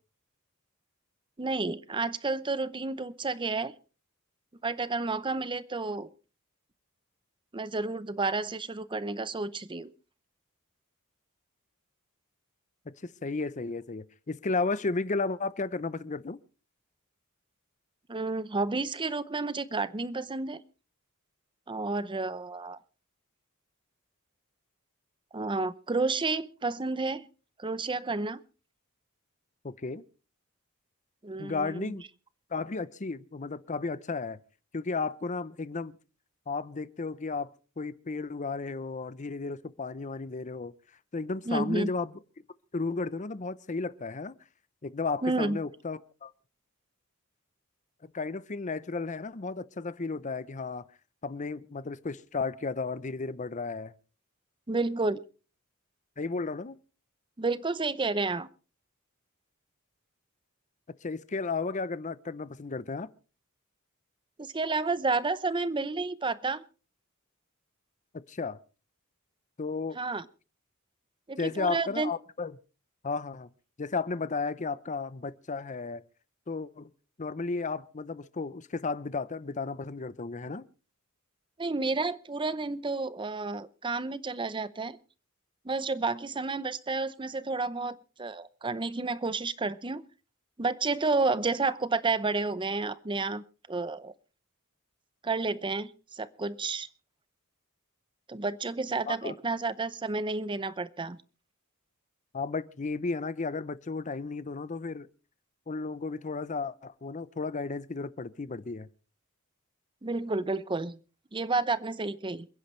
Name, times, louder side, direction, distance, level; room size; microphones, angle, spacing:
voice 1, 1.4-3.7 4.6-6.1 7.5-9.9 18.1-20.6 21.7-22.8 25.3-27.3 27.6-28.4 31.2-32.0 41.5-41.9 45.2-45.6 54.7-55.2 57.4-58.5 64.4-66.6 69.9-70.3 71.3-72.1 81.6-85.0 85.6-90.0 90.6-94.1 95.2-96.9 98.3-101.2 110.0-111.0 111.3-112.5, right 3 dB, 20° right, 0.7 m, -31 dB
voice 2, 13.0-16.4 29.6-30.0 31.4-32.0 32.5-34.4 34.7-36.0 36.5-40.7 41.1-42.1 42.7-44.3 44.8-46.3 48.1-50.8 51.2-53.9 56.2-56.8 61.0-63.1 68.3-68.6 69.6-70.0 71.4-72.5 73.0-73.5 73.8-76.0 76.5-76.9 77.2-80.6 99.1-99.3 102.3-105.1 105.7-108.9, left 4 dB, 35° left, 0.7 m, -33 dB
28.0 x 10.0 x 3.2 m
head